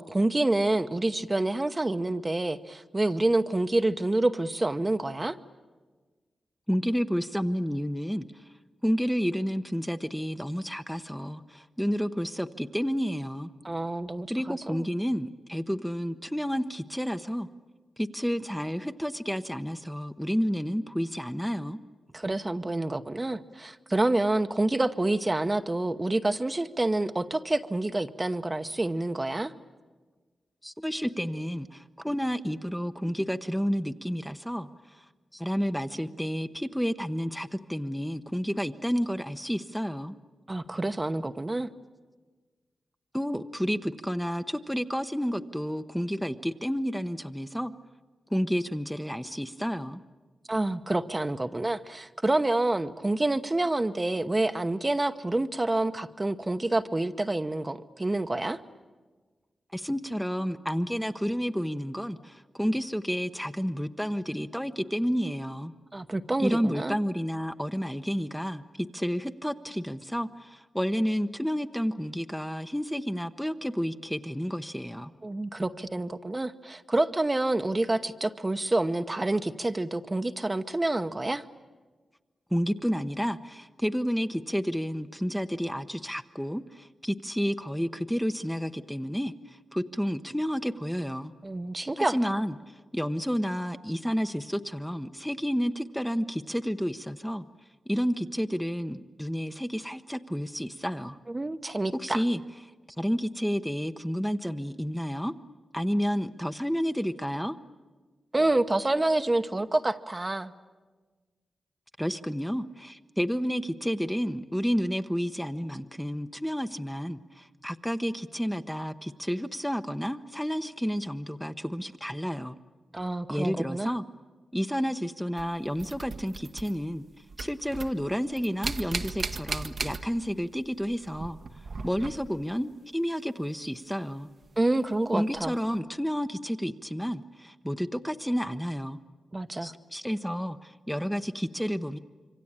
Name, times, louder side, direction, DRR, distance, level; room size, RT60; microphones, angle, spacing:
voice 1, 0.0-5.4 13.6-14.8 22.1-29.5 40.5-41.7 50.5-58.6 65.9-66.9 75.2-81.4 91.4-92.1 101.3-102.2 108.3-110.5 122.9-123.9 134.6-135.6 139.3-139.7, right 2 dB, 25° right, 9 dB, 1.0 m, -28 dB
voice 2, 6.7-8.4 8.8-13.5 14.3-17.5 18.0-21.8 30.6-35.0 35.3-40.1 43.1-47.7 48.3-50.0 59.7-65.7 66.4-75.1 82.5-91.3 92.0-92.5 92.9-97.4 97.9-101.2 101.9-102.4 103.0-105.3 105.7-107.6 112.0-122.6 123.3-124.0 124.5-127.0 127.4-131.4 131.8-134.3 135.1-139.0 139.6-142.0, equal, 5° left, 8 dB, 0.9 m, -30 dB
sound 1, 125.4-127.0 127.3-130.5 130.7-132.5 134.4-134.5 135.3-135.5, right 4 dB, 65° right, 1.2 m, -37 dB
26.5 x 24.0 x 8.8 m, 1.3 s
cardioid pair, 70°, 0 cm